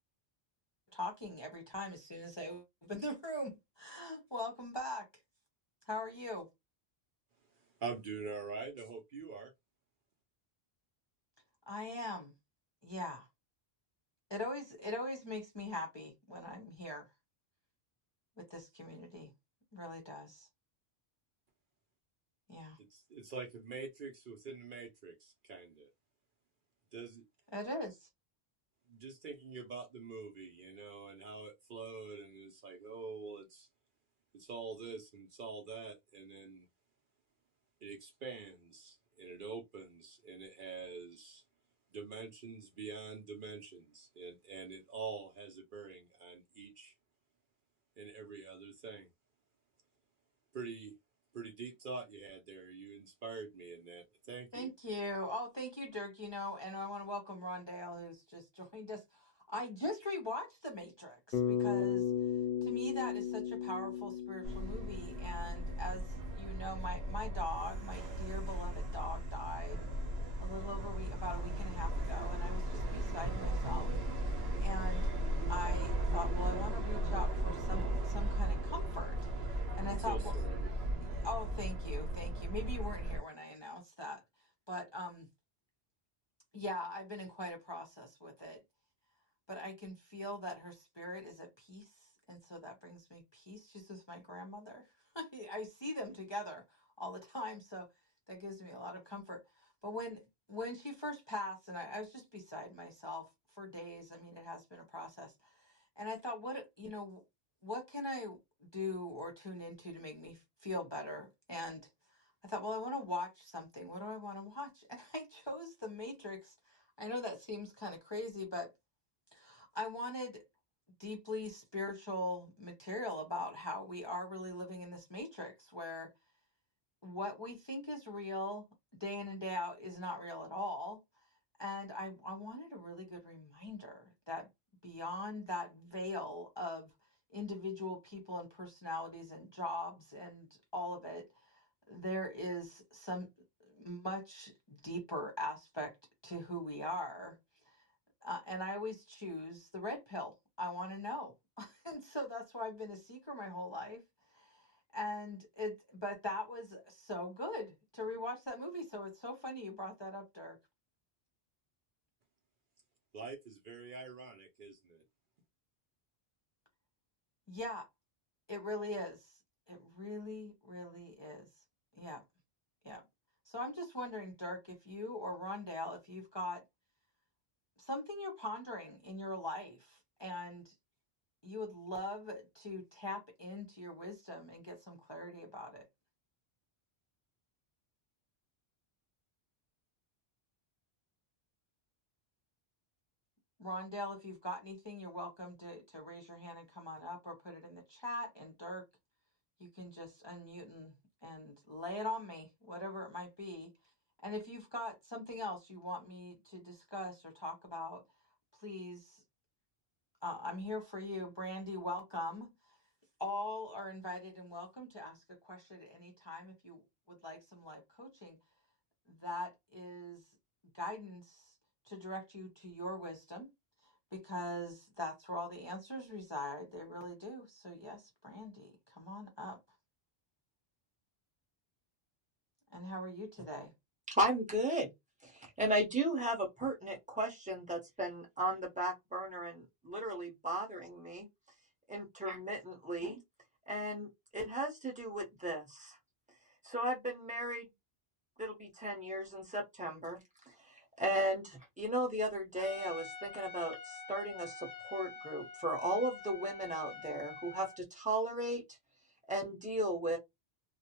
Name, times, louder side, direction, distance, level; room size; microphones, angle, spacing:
voice 1, 0.9-5.1 5.9-6.5 11.7-12.3 12.8-13.3 14.3-17.1 18.4-19.3 19.7-20.5 22.5-22.8 27.5-28.1 54.5-62.0 62.6-69.9 70.4-73.9 74.6-75.1 75.5-79.2 79.7-80.3 81.2-84.2 84.7-85.3 86.5-88.6 89.5-91.8 92.3-94.9 95.1-96.6 97.0-97.9 98.3-99.4 99.8-103.3 103.6-107.2 107.6-111.9 112.4-118.7 119.3-120.4 121.0-126.1 127.0-128.6 129.0-131.0 131.6-134.5 134.8-136.9 137.3-141.3 141.5-143.3 143.7-146.0 146.2-147.4 148.2-154.0 154.4-154.6 154.9-160.6 167.5-167.9 168.5-169.3 169.7-171.5 172.0-172.2 172.8-173.0 173.5-176.6 177.8-180.7 181.4-185.8 193.6-198.8 199.6-200.9 201.2-203.7 204.2-208.0 208.6-209.2 210.2-212.5 213.2-216.8 217.1-218.4 219.1-220.2 220.7-221.5 221.9-223.5 224.1-229.6 232.7-233.7 243.0-243.2, left 1 dB, 30° left, 0.6 m, -42 dB
voice 2, 7.8-9.5 22.8-25.9 26.9-27.2 28.9-33.7 34.3-36.7 37.8-41.4 41.9-46.9 48.0-49.1 50.5-50.9 51.3-54.7 79.9-80.7 163.1-165.0, right 4 dB, 60° right, 0.7 m, -46 dB
Bass guitar, 61.3-65.7, left 9 dB, 65° left, 0.7 m, -35 dB
Subway metro underground, 64.4-83.2, right 1 dB, 85° right, 0.9 m, -36 dB
voice 3, 234.1-234.9 235.2-241.3 241.9-243.2 243.7-244.1 244.3-246.0 246.6-247.7 248.4-250.2 251.0-258.6 259.3-260.2, right 1 dB, 10° right, 0.8 m, -35 dB
Trumpet, 252.6-257.8, left 5 dB, 85° left, 0.9 m, -47 dB
2.4 x 2.1 x 2.8 m
omnidirectional pair, 1.0 m